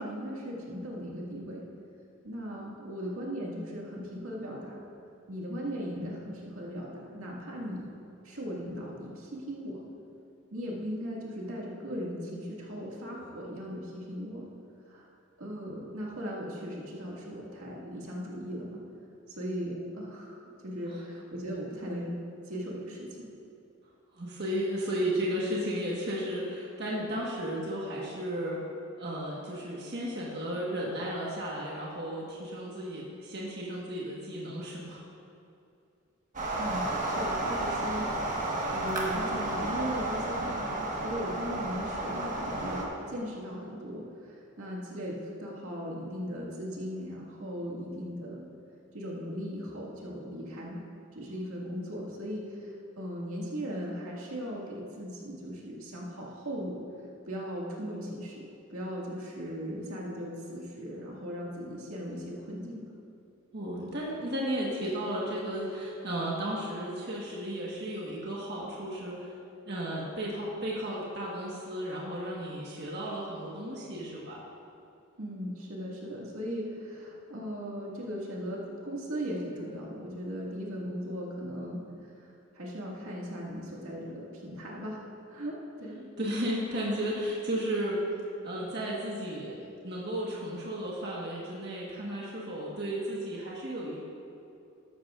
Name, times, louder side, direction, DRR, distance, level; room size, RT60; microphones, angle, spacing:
voice 1, 0.0-1.6 2.2-4.8 5.3-7.9 8.2-9.8 10.5-14.4 14.9-15.1 15.4-18.8 19.3-22.1 22.5-23.3 36.6-48.5 48.9-50.8 51.1-56.8 57.3-62.9 75.2-82.3 82.5-86.0, equal, 85° right, -4 dB, 2.0 m, -38 dB
voice 2, 24.1-28.6 29.0-35.0 63.5-69.3 69.7-74.4 86.2-88.0 88.4-94.0, equal, 55° right, -5 dB, 1.4 m, -34 dB
sound 1, 36.3-42.8, right 2 dB, 35° right, 1.5 m, -32 dB
13.0 x 12.0 x 2.5 m, 2.6 s
head